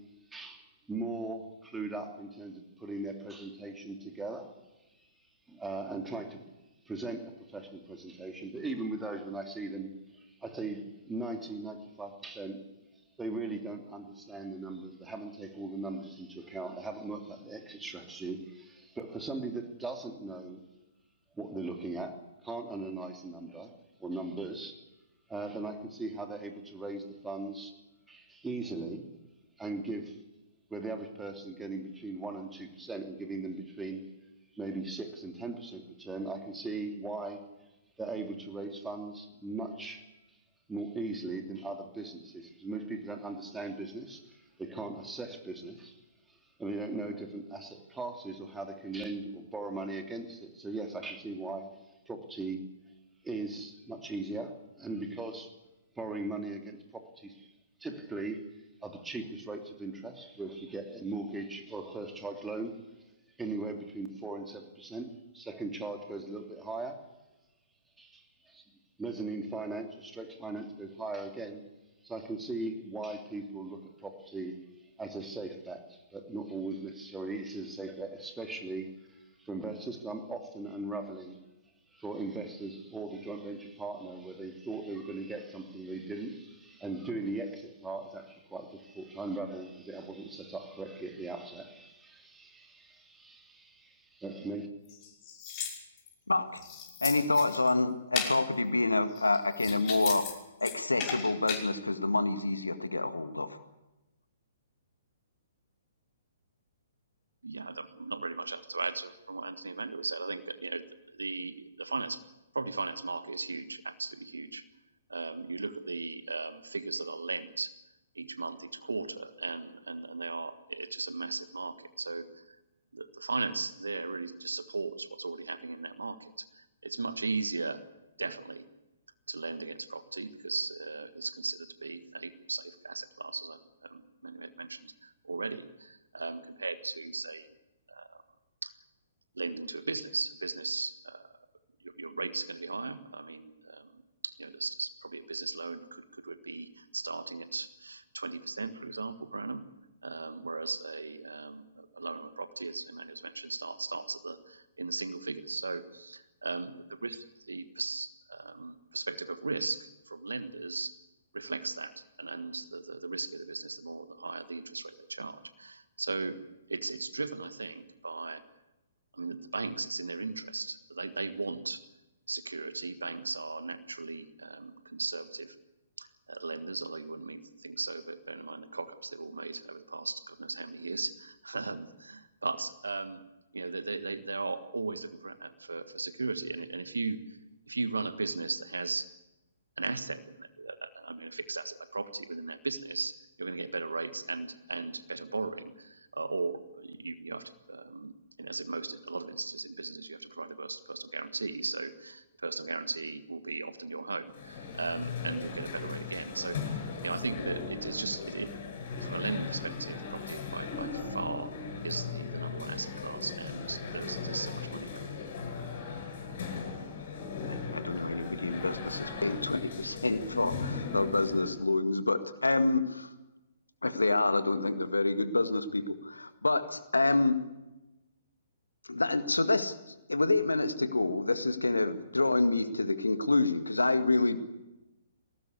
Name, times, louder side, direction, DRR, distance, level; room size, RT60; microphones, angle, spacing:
voice 1, 0.3-4.5 5.5-6.4 6.9-12.6 13.2-20.6 21.3-22.2 22.4-23.7 24.0-24.8 25.3-27.7 28.1-29.1 29.6-30.2 30.7-34.0 34.5-37.4 38.0-40.1 40.7-46.0 46.6-51.7 52.1-52.6 53.2-55.5 56.0-57.5 57.8-58.4 58.8-62.8 63.4-67.0 68.0-68.6 69.0-71.6 72.0-74.6 75.0-81.4 81.9-94.7, right 2 dB, 10° right, 3 dB, 3.1 m, -39 dB
sound 1, 94.8-96.1 96.6-97.7 98.1-98.4 99.1-100.3 100.6-101.6, left 8 dB, 30° left, 6.0 m, -36 dB
voice 2, 96.3-96.6 97.0-100.3 100.6-103.6 217.5-223.1 223.8-227.4 228.8-234.4, left 2 dB, 85° left, 10 dB, 1.9 m, -28 dB
voice 3, 107.4-112.2 112.5-114.6 115.1-117.7 118.2-122.6 122.9-127.8 128.2-128.6 129.3-137.5 137.9-138.2 138.6-138.7 139.4-141.3 141.8-149.7 150.0-160.9 161.3-166.4 166.7-168.4 169.1-171.8 172.3-175.6 176.0-183.2 183.5-187.4 187.7-189.1 189.8-206.6 207.0-208.5 209.0-211.5 211.8-215.1, right 3 dB, 80° right, 11 dB, 1.6 m, -37 dB
sound 2, 204.3-221.6, left 5 dB, 55° left, 7.8 m, -38 dB
22.0 x 18.5 x 8.5 m, 1.0 s
figure-of-eight pair, 125°, 0 cm